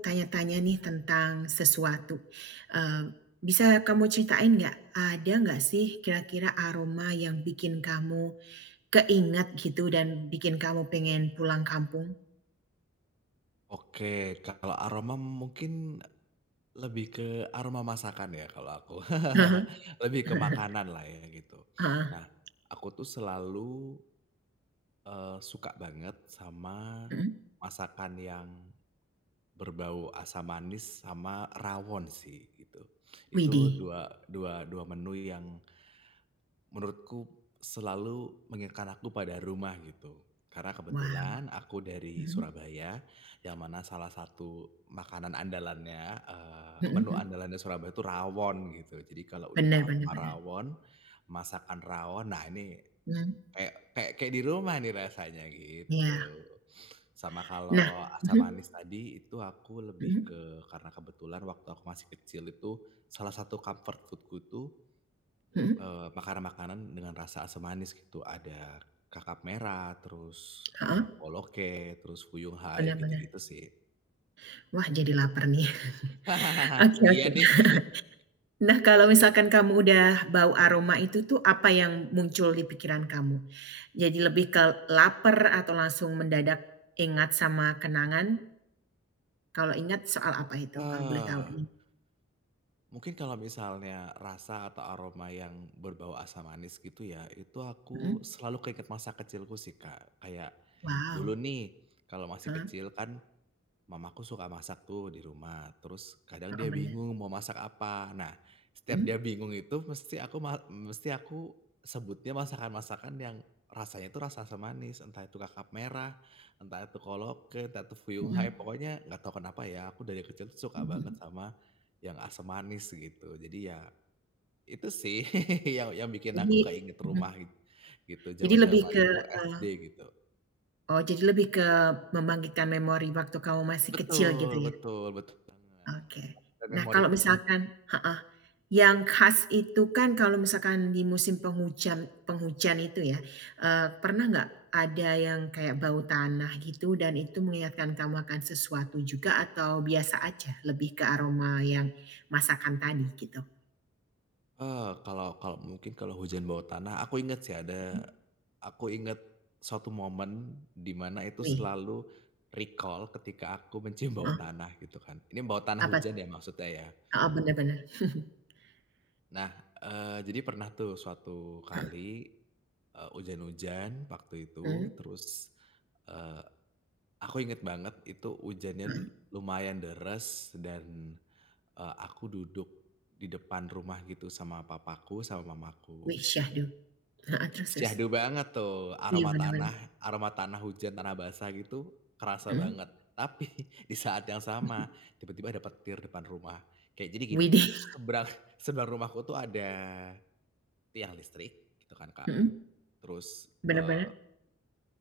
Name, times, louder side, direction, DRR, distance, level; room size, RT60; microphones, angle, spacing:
voice 1, 0.0-3.1 3.4-12.2 19.3-19.7 20.3-20.6 21.8-22.1 27.1-27.4 33.3-33.8 40.9-41.4 42.2-42.5 46.8-47.2 49.6-50.3 53.1-53.4 55.9-56.3 57.7-57.9 58.2-58.5 60.0-60.3 65.5-65.8 70.7-71.1 72.8-73.2 74.4-77.8 78.6-86.6 87.0-88.4 89.5-91.7 97.9-98.2 100.8-101.3 102.5-102.7 106.6-106.9 108.9-109.1 118.2-118.5 120.8-121.0 126.3-126.7 127.0-127.2 128.4-129.7 130.9-134.7 135.9-136.3 136.7-138.2 138.7-153.4 157.9-158.0 161.4-161.7 164.2-164.4 165.9-166.0 167.1-168.2 171.7-171.9 174.6-174.9 178.9-179.1 186.1-186.7 187.3-187.8 189.1-189.7 192.5-192.7 197.3-197.9 202.3-202.6 203.6-204.1, right 5 dB, 60° right, 17 dB, 0.7 m, -27 dB
voice 2, 13.7-16.1 16.7-22.3 22.7-24.0 25.1-27.2 27.6-28.7 29.6-32.5 32.7-36.2 36.7-37.3 37.6-40.2 40.5-52.8 53.5-62.8 63.1-64.0 64.3-64.7 65.8-68.8 69.1-73.7 76.3-77.8 90.7-91.6 92.9-100.5 100.8-101.7 102.1-103.2 103.9-108.6 108.9-111.5 111.8-113.4 113.7-121.5 122.0-123.9 124.7-130.1 134.1-136.0 136.6-137.0 154.6-158.1 158.6-159.2 159.6-162.2 162.5-166.9 169.3-172.3 172.9-175.7 176.1-176.4 177.2-179.0 179.3-182.7 183.2-186.4 187.7-191.9 192.2-192.9 193.2-197.5 197.9-200.2 200.9-201.5 201.9-202.3 203.0-203.5 203.7-204.1, right 3 dB, 30° right, 16 dB, 0.9 m, -39 dB
25.5 x 16.5 x 6.2 m, 0.79 s
head